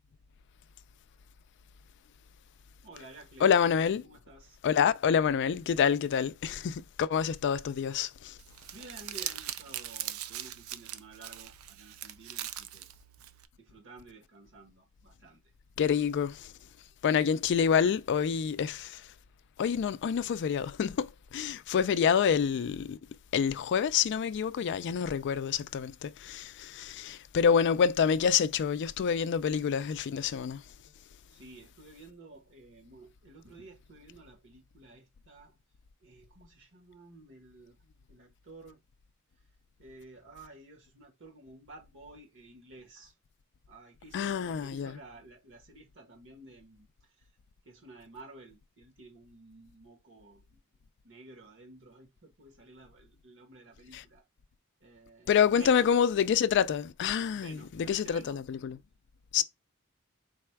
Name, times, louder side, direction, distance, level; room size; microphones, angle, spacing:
voice 1, 2.8-3.5 4.0-4.6 8.7-12.9 13.6-15.5 31.3-35.6 36.0-37.8 38.1-38.8 39.8-43.1 43.7-47.3 47.6-50.6 51.0-54.2 54.8-56.0 57.3-58.4 59.4-59.5, right 2 dB, 60° right, 1.3 m, -52 dB
voice 2, 3.4-4.0 4.6-8.4 15.8-16.5 17.0-19.1 19.6-23.0 23.3-30.6 44.1-44.9 55.3-58.8 59.3-59.4, left 7 dB, 55° left, 0.3 m, -27 dB
Crumpling crinkling, 8.4-13.5, right 12 dB, 80° right, 0.4 m, -41 dB
4.2 x 2.2 x 4.4 m
head